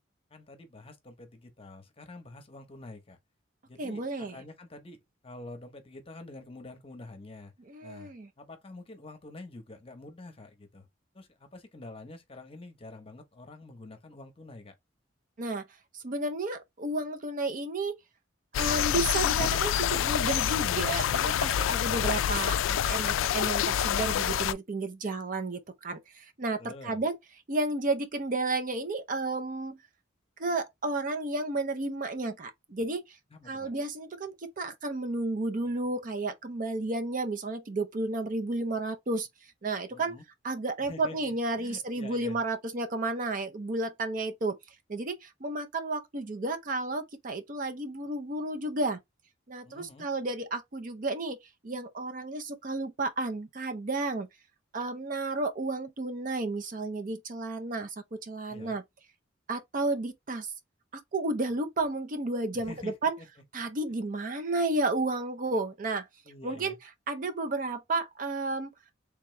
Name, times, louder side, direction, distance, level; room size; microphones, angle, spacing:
voice 1, 0.3-3.2 3.7-7.5 7.8-10.9 11.1-14.7 26.6-27.0 33.3-33.7 39.9-40.2 40.8-42.4 49.6-50.1 58.5-58.8 62.5-63.3 66.2-66.8, left 2 dB, 30° left, 0.8 m, -47 dB
voice 2, 3.8-4.4 7.7-8.3 15.4-15.7 15.9-18.0 18.6-27.2 27.5-29.8 30.4-33.2 33.5-39.3 39.6-40.2 40.4-44.6 44.9-49.0 49.5-54.3 54.7-58.8 59.5-60.5 60.9-63.1 63.5-66.1 66.4-66.7 67.1-68.7, right 2 dB, 45° right, 0.5 m, -32 dB
sound 1, 18.5-24.5, left 10 dB, 85° left, 0.3 m, -27 dB
3.5 x 2.9 x 3.1 m
head